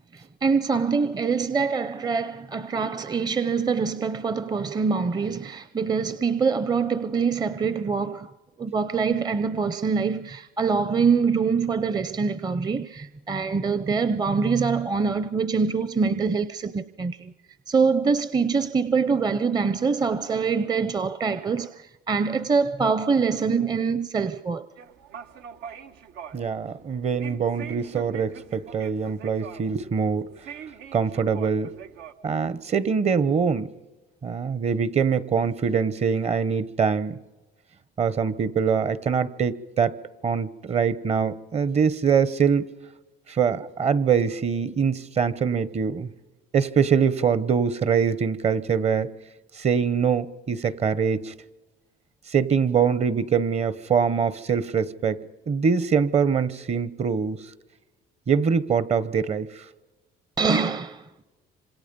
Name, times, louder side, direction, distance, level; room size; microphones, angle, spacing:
voice 1, 0.1-8.3 8.6-17.3 17.7-24.7 60.4-61.0, right 5 dB, 25° right, 0.7 m, -24 dB
sound 1, 24.8-32.1, right 8 dB, 85° right, 1.3 m, -43 dB
voice 2, 26.3-30.3 30.9-31.7 32.2-33.7 34.2-37.2 38.0-40.0 40.2-42.7 43.3-46.1 46.5-49.1 49.5-51.3 52.3-55.2 55.5-57.4 58.3-59.6, right 6 dB, 40° right, 1.1 m, -23 dB
27.0 x 26.5 x 5.4 m
cardioid pair, 110°, 17 cm